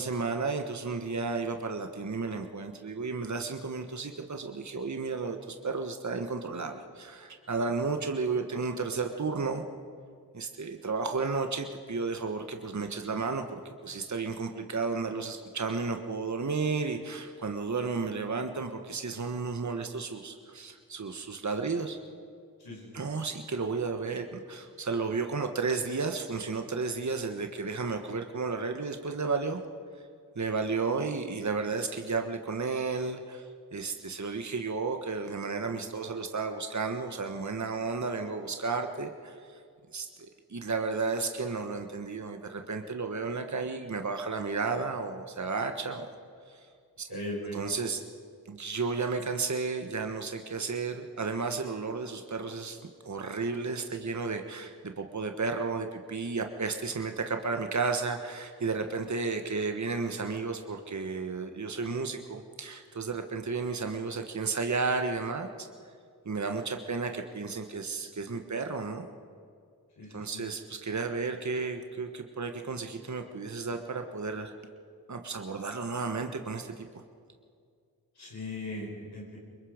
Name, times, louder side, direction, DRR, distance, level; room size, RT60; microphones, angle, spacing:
voice 1, 0.0-9.6 10.3-22.0 22.9-29.6 30.3-39.6 39.9-46.1 46.5-46.7 47.0-47.1 47.5-48.0 48.5-65.7 66.2-69.1 70.1-74.5 75.1-76.9, right 4 dB, 50° right, 5 dB, 1.4 m, -33 dB
voice 2, 22.6-23.0 47.1-47.6 70.0-70.4 78.2-79.4, left 1 dB, 85° left, -3 dB, 4.7 m, -39 dB
24.5 x 21.0 x 5.1 m, 2.2 s
cardioid pair, 40°, 37 cm